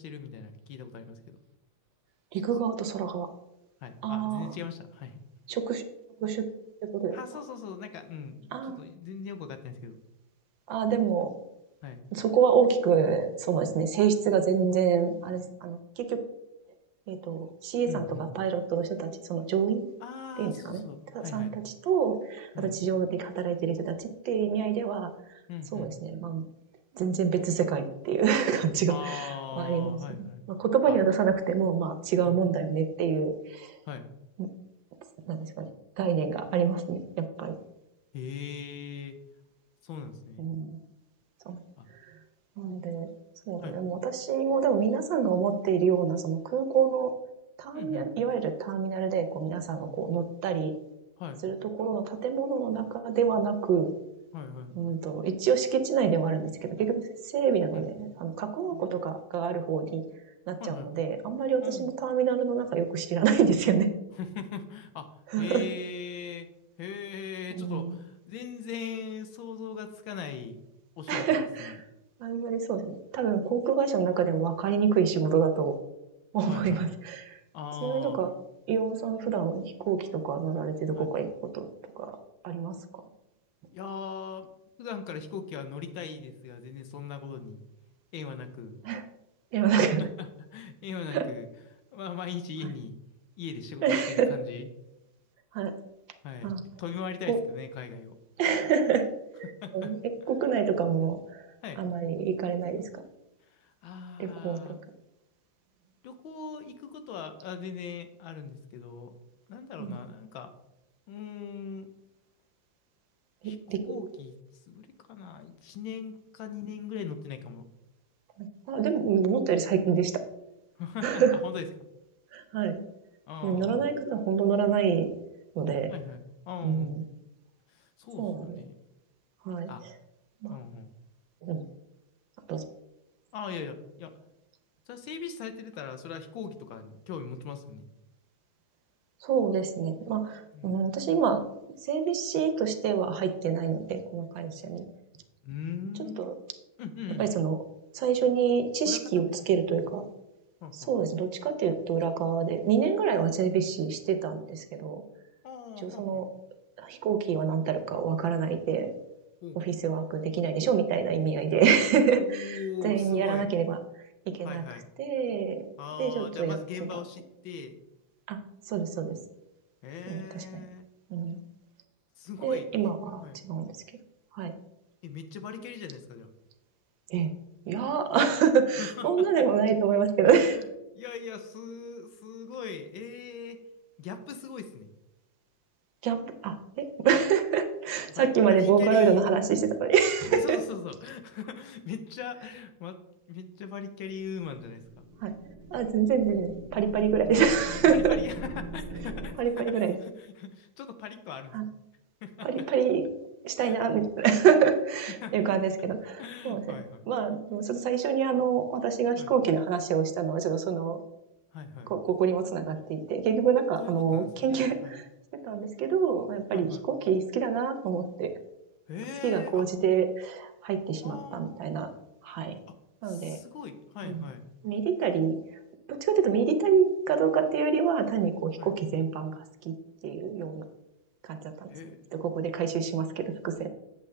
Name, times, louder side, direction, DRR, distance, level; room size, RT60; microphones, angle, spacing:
voice 1, 0.0-1.4 3.8-5.2 7.1-10.0 11.8-12.0 17.9-18.3 20.0-21.5 22.5-22.7 25.5-25.9 28.9-30.4 30.9-31.0 32.2-32.4 33.9-34.1 38.1-39.1 39.8-40.5 41.8-41.9 42.6-43.1 43.6-43.8 47.7-48.1 51.2-51.4 54.3-54.7 57.7-57.9 58.7-58.8 60.6-60.9 61.6-61.9 64.2-65.1 65.4-66.5 66.8-70.6 71.0-71.8 76.5-76.9 77.5-78.2 80.9-81.1 83.7-84.5 84.8-87.6 88.1-88.8 89.8-91.5 91.9-93.0 93.4-94.7 96.2-98.1 99.4-99.9 101.6-101.8 103.5-104.8 106.0-109.1 109.5-110.5 111.1-111.9 113.4-114.3 114.7-117.6 120.8-121.7 123.3-123.9 125.9-127.0 127.7-128.7 129.7-129.8 130.5-130.9 133.3-134.1 134.9-137.9 140.5-140.8 144.6-144.7 145.4-146.2 146.8-147.3 148.8-149.0 149.8-149.9 150.6-150.9 155.4-156.3 159.4-159.6 162.2-163.5 164.4-164.8 165.8-167.8 169.8-170.9 172.2-172.9 173.2-173.4 175.0-176.3 178.8-179.5 180.3-180.6 180.9-183.6 184.0-184.9 188.1-189.2 190.3-193.0 193.3-195.1 197.9-201.7 202.2-202.5 203.6-203.8 205.2-205.3 206.2-207.1 209.2-209.3 211.5-211.9 213.8-215.0 216.5-216.9 218.9-219.7 221.0-221.6 222.7-222.8 223.0-224.4 226.3-226.4 228.6-228.7 231.7-232.2, left 6 dB, 80° left, 9 dB, 1.5 m, -40 dB
voice 2, 2.3-3.3 4.0-4.6 5.5-5.8 6.2-6.5 6.9-7.2 8.5-8.8 10.7-11.3 12.1-16.2 17.1-19.9 20.4-20.8 21.1-25.1 25.7-26.4 26.9-30.0 30.5-33.8 34.4-34.5 35.3-35.7 36.0-37.6 40.4-40.8 41.4-41.6 42.0-42.1 42.6-43.1 43.5-47.1 47.6-50.7 51.4-53.9 54.7-60.0 60.5-63.9 65.3-65.6 67.5-68.0 71.1-71.8 72.2-75.7 76.3-77.4 77.8-78.3 78.7-81.3 81.5-81.7 82.0-82.2 82.4-82.8 88.8-89.0 89.5-90.1 91.1-91.2 92.6-92.7 93.8-94.3 95.5-95.7 96.4-96.6 97.3-97.4 98.4-99.1 99.3-101.4 101.8-103.1 104.2-104.6 109.8-110.0 113.4-114.1 118.4-120.2 121.0-121.4 122.3-122.8 123.4-125.1 125.5-125.9 126.6-127.0 128.2-128.6 129.4-129.9 130.4-130.5 131.4-131.6 132.5-132.7 139.2-141.4 141.8-144.9 146.2-146.3 147.2-147.6 147.9-150.0 150.7-155.0 155.8-156.3 156.8-158.9 159.5-163.8 164.3-164.6 165.0-165.7 166.0-166.6 166.9-167.0 168.3-168.4 168.7-169.2 170.1-170.7 171.1-171.4 172.4-173.8 174.3-174.5 177.1-177.3 177.7-180.6 186.0-190.6 195.2-195.3 195.7-198.2 199.4-200.0 201.5-201.6 202.4-203.0 203.4-206.8 207.1-211.0 211.9-215.1 215.4-218.3 219.2-221.9 222.2-222.6 223.0-223.4 224.0-224.2 224.6-225.4 225.9-229.3 229.6-229.7 230.0-230.6 231.2-231.7 232.1-233.7, right 7 dB, 75° right, 9 dB, 1.4 m, -27 dB
sound 1, 194.5-199.3, right 2 dB, 35° left, 2.2 m, -40 dB
8.1 x 7.4 x 3.3 m, 0.92 s
omnidirectional pair, 2.2 m